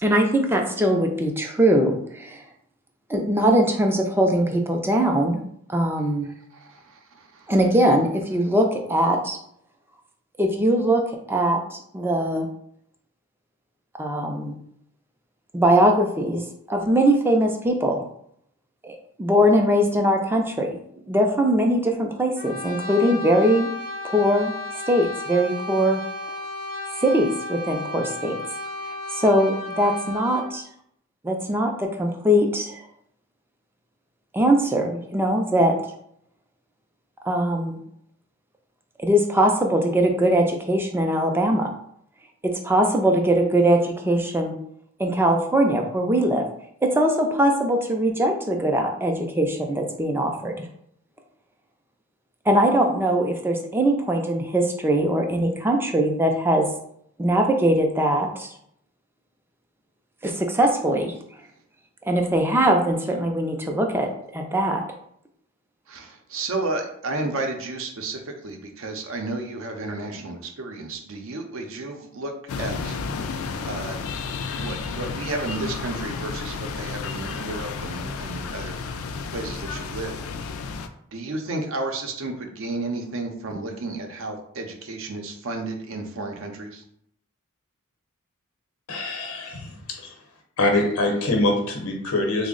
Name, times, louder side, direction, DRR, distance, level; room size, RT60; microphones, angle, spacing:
voice 1, 0.0-2.4 3.1-5.4 5.7-6.3 7.5-9.4 10.4-11.0 11.3-12.5 14.0-14.6 15.5-18.0 18.8-20.8 21.1-23.7 24.0-24.5 24.9-26.0 27.0-28.4 29.1-30.6 31.2-32.8 34.3-35.8 37.3-37.8 39.0-41.7 42.4-44.5 45.0-46.5 46.8-50.7 52.5-56.7 57.2-58.5 60.2-61.1 62.1-64.8, right 1 dB, 10° right, 3 dB, 0.3 m, -21 dB
voice 2, 6.5-7.4 65.9-72.3 72.6-72.9 73.6-74.0 74.4-78.7 79.3-80.2 81.1-86.8, right 2 dB, 65° right, 4 dB, 0.6 m, -32 dB
Brass instrument, 22.4-30.5, left 2 dB, 40° right, 0.8 m, -34 dB
sound 1, 72.5-80.9, left 5 dB, 70° left, 0.3 m, -32 dB
voice 3, 88.9-90.1 90.6-92.5, left 2 dB, 85° left, 3 dB, 0.8 m, -24 dB
3.4 x 2.0 x 3.7 m, 0.70 s
head